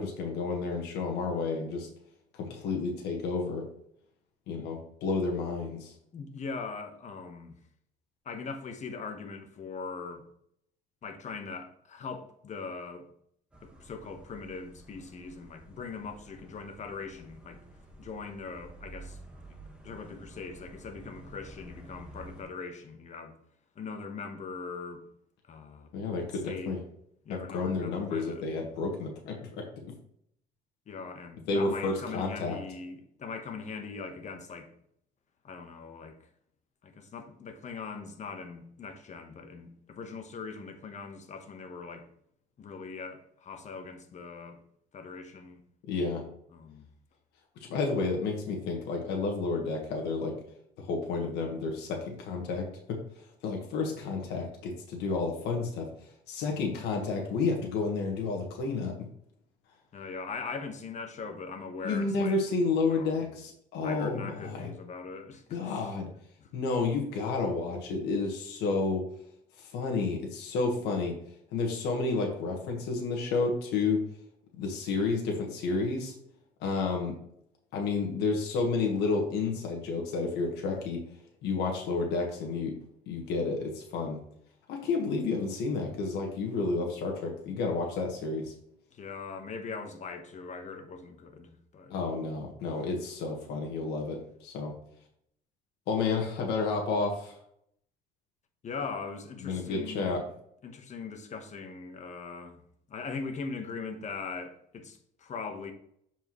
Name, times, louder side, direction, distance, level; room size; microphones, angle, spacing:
voice 1, 0.0-1.9 2.3-3.6 4.5-5.9 25.9-26.8 27.3-29.6 31.5-32.6 45.9-46.2 47.7-50.4 50.8-53.0 53.4-55.9 56.3-58.9 61.8-64.7 65.5-66.1 66.5-69.0 69.6-71.1 71.5-74.0 74.6-76.1 76.6-77.1 77.7-81.0 81.4-82.7 83.1-84.2 84.7-88.5 91.9-94.7 95.9-97.3 99.4-100.2, left 4 dB, 85° left, 1.4 m, -31 dB
voice 2, 6.1-7.6 8.2-10.2 11.0-13.1 13.6-17.6 18.0-19.2 19.5-19.6 19.8-23.4 23.7-25.0 25.5-25.9 26.4-26.7 27.2-28.5 30.9-34.7 35.4-36.2 36.8-42.1 42.6-44.6 44.9-45.6 46.5-46.9 59.9-62.4 62.8-63.3 63.8-65.9 66.4-66.5 88.9-91.9 92.6-92.7 98.6-100.2 100.6-102.6 102.9-105.7, left 4 dB, 45° left, 1.2 m, -41 dB
sound 1, 13.5-22.4, right 2 dB, 5° right, 1.5 m, -50 dB
7.4 x 4.5 x 3.1 m
cardioid pair, 110°, 17 cm